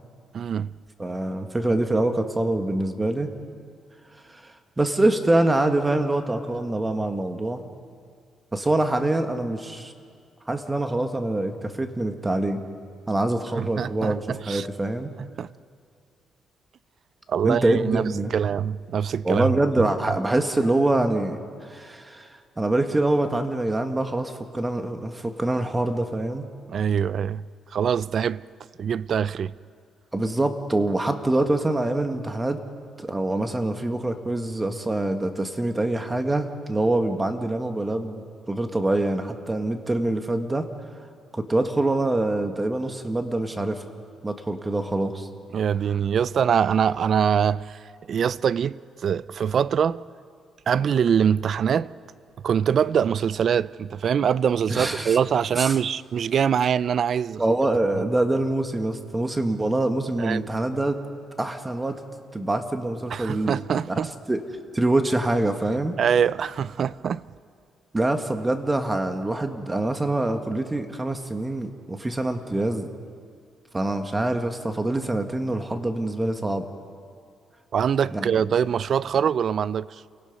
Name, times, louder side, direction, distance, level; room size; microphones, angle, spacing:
voice 1, 0.3-0.7 13.6-14.7 15.4-15.5 17.3-19.9 26.7-27.4 27.7-28.4 28.8-29.5 45.5-47.8 48.1-50.0 50.7-51.9 52.4-57.4 58.0-58.1 60.2-60.5 63.1-64.1 66.0-67.2 77.7-80.0, right 8 dB, 55° right, 0.4 m, -23 dB
voice 2, 1.0-3.3 4.3-7.6 8.5-9.9 10.5-12.6 13.1-15.1 17.4-18.3 19.2-22.3 22.6-26.4 30.1-32.6 33.0-40.7 41.3-43.8 44.2-45.3 54.7-55.2 55.5-55.8 57.4-61.0 61.4-62.0 62.3-63.6 63.9-64.0 64.3-64.4 64.7-66.0 67.9-72.9 73.7-76.7 78.1-78.5, right 2 dB, 20° right, 1.7 m, -25 dB
28.5 x 17.5 x 5.4 m
cardioid pair, 90°, 0 cm